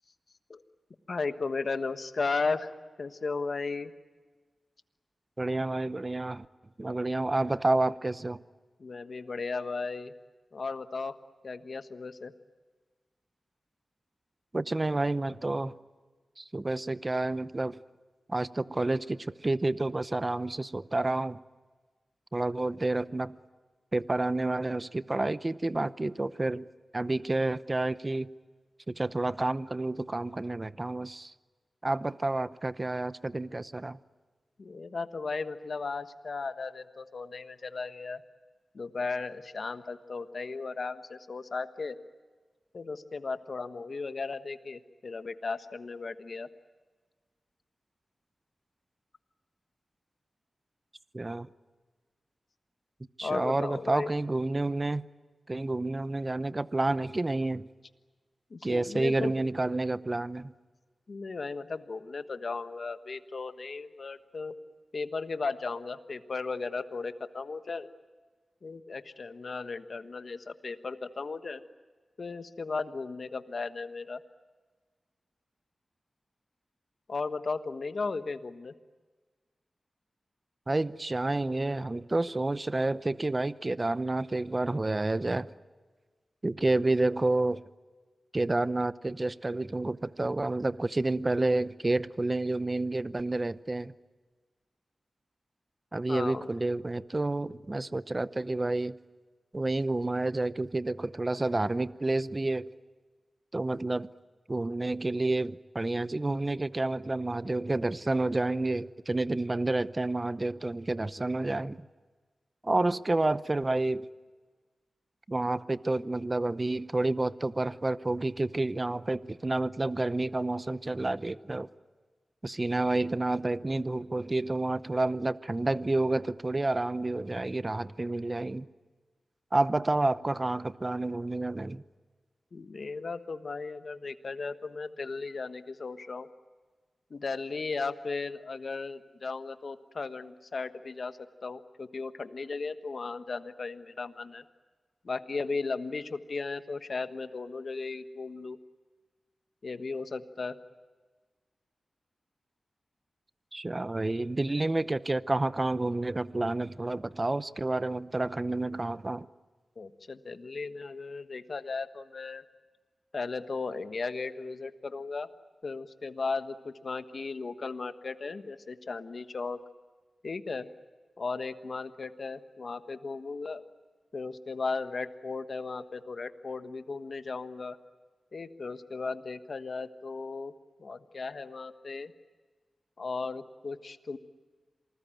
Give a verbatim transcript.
भाई को मेरा नमस्कार। कैसे हो भाई? बढ़िया भाई बढ़िया। मैं बढ़िया हूँ, आप बताओ आप कैसे हो। मैं भी बढ़िया भाई। और बताओ, क्या किया सुबह से? कुछ नहीं भाई, मैं तो सुबह से क्या है मतलब, आज तो कॉलेज की छुट्टी थी तो बस आराम से सोता रहा हूँ। थोड़ा बहुत देर अपना पेपर आने वाले हैं उसकी पढ़ाई की थी, बाकी तो फिर अभी क्या क्या है कि सोचा थोड़ा काम कर लूँ तो काम करने बैठा हूँ बस। आप बताओ आपका क्या है, आज का दिन कैसा रहा। मेरा तो भाई मतलब आज का आधा दिन तो सोने ही में चला गया। दोपहर शाम तक तो उठा ही हूँ आराम से सो सा के। फिर उसके बाद थोड़ा मूवी वगैरह देखी, फिर अभी टास्क करने बैठ गया। अच्छा। अच्छा, और और बताओ बताओ भाई। कहीं घूमने उमने कहीं घूमने उमने जाने का प्लान है कि नहीं है, कि ऐसे घूमने ही तो गर्मियाँ निकालने का प्लान है। नहीं भाई, मतलब घूमने तो जाऊंगा, अभी तो नहीं, बट पेपर के बाद जाऊंगा। पेपर वगैरह थोड़े खत्म हो जाए, एक्सटर्नल इंटरनल जैसा पेपर खत्म हो जाए, फिर इसके बाद घूमने का प्लान है मेरा। और बताओ, तुम नहीं जाओगे कहीं घूमने? भाई जाएंगे, हम तो सोच रहे थे कि भाई केदारनाथ एक बार हो आया जाए, क्योंकि अभी देखो केदारनाथ के जस्ट अभी तुमको पता होगा मतलब कुछ ही दिन पहले गेट खुले हैं, जो मेन गेट बंद रहते हैं अभी अभी हाँ। खुले हुए हैं। तो मैं सोच रहा था कि भाई वहीं घुमाया जाए, क्योंकि देखो थोड़ा सा धार्मिक प्लेस भी है। तो मतलब घूमने के लिए बढ़िया जी, घूमने के क्या मतलब, महादेव के दर्शन हो जाएंगे, इतने दिन बंद रहते हैं महादेव तो उनके दर्शन हो जाएंगे। और उसके बाद फिर भाई वहाँ पे तो मतलब अभी थोड़ी बहुत तो बर्फ बर्फ होगी, क्योंकि यहाँ पे इतना मतलब गर्मी का मौसम चल रहा है, देख रहे हो पसीना भाई इतना आता है, इतनी धूप होती है। तो वहाँ थोड़ा मतलब ठंडक भी होगा तो थोड़ी आराम भी हो जाएगी, राहत भी मिल जाएगी। आप बताओ आपका कहाँ का प्लान है घूमने जाने में। मेरा तो भाई अगर देखा जाए तो मैं दिल्ली जाने की सोच रहा हूँ। दिल्ली, या फिर अगर जाऊंगा तो उत्तराखंड साइड भी जा सकता हूँ, क्योंकि वो ठंडी जगह है, तो वहाँ जाने का ही मेरा मन है। बाकी अभी लंबी छुट्टियां हैं तो शायद मैं दोनों जगह ही घूम लूँ, ये भी हो सकता है। अच्छा भाई, दिल्ली में क्या क्या कहाँ कहाँ घूमने का प्लान है, थोड़ा बताओ उसके बारे में, उत्तराखंड में कहाँ कहाँ। अच्छा, दिल्ली में अगर देखा जाए तो मैं पहले तो इंडिया गेट विजिट करूंगा। फिर उसके बाद कुछ वहाँ की लोकल मार्केट है, जैसे चांदनी चौक, ठीक है, और एक मार्केट है, वहाँ पे घूमूंगा। फिर उसके बाद रेड फोर्ट है वहाँ पे, तो रेड फोर्ट भी घूमने जाऊंगा। ठीक, फिर उसके बाद देखा जाए तो और क्या है वहाँ पे, और कुछ तो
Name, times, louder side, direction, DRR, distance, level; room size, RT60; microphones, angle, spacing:
voice 1, 1.1-2.7 3.0-3.9 8.8-10.1 10.5-11.2 11.4-12.3 34.6-38.2 38.7-41.9 42.7-46.5 53.2-54.1 58.5-59.3 61.1-64.5 64.9-67.9 68.6-71.6 72.2-74.2 77.1-78.7 96.1-96.5 132.5-136.3 137.1-144.4 145.0-148.6 149.6-150.6 159.8-162.4 163.1-165.3 165.6-169.6 170.2-170.7 171.2-173.6 174.1-177.8 178.3-180.5 180.8-182.1 183.0-184.2, left 4 dB, 65° left, 10 dB, 1.3 m, -36 dB
voice 2, 5.4-6.5 6.8-8.4 14.5-15.7 16.4-17.8 18.3-21.4 22.3-23.4 23.9-26.6 26.9-28.3 28.9-31.3 31.8-34.0 51.1-51.5 53.2-55.1 55.5-57.7 58.6-60.5 80.7-85.5 86.4-87.6 88.3-93.9 95.9-99.0 99.5-102.7 103.5-104.1 104.5-111.9 112.6-114.1 115.3-121.7 122.4-128.7 129.5-131.8 153.5-159.3, right 2 dB, 35° right, 15 dB, 0.8 m, -29 dB
27.5 x 20.0 x 9.1 m, 1.4 s
wide cardioid pair, 60°, 0 cm